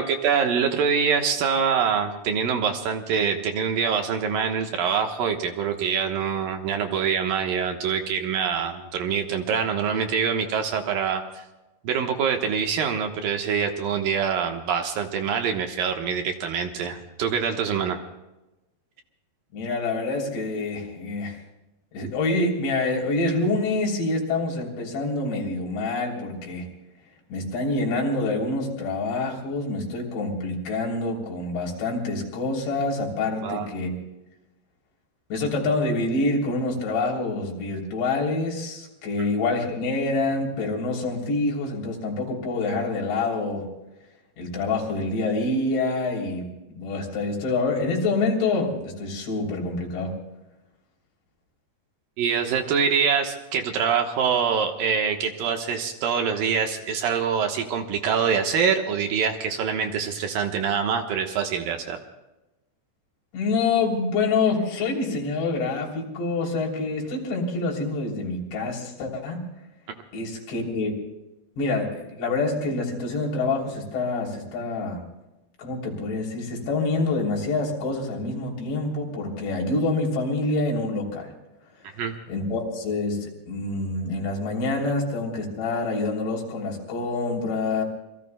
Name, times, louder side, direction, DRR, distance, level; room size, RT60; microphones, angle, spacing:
voice 1, 0.0-11.4 11.8-18.0 33.4-33.7 52.2-62.0 82.0-82.1, right 6 dB, 65° right, 4 dB, 2.6 m, -25 dB
voice 2, 19.5-21.4 21.9-26.7 27.3-34.0 35.3-43.7 44.4-50.2 63.3-69.4 70.1-71.0 71.6-75.0 75.6-81.3 82.3-87.9, left 3 dB, 85° left, -1 dB, 5.6 m, -26 dB
27.5 x 23.0 x 2.2 m, 1.0 s
omnidirectional pair, 4.9 m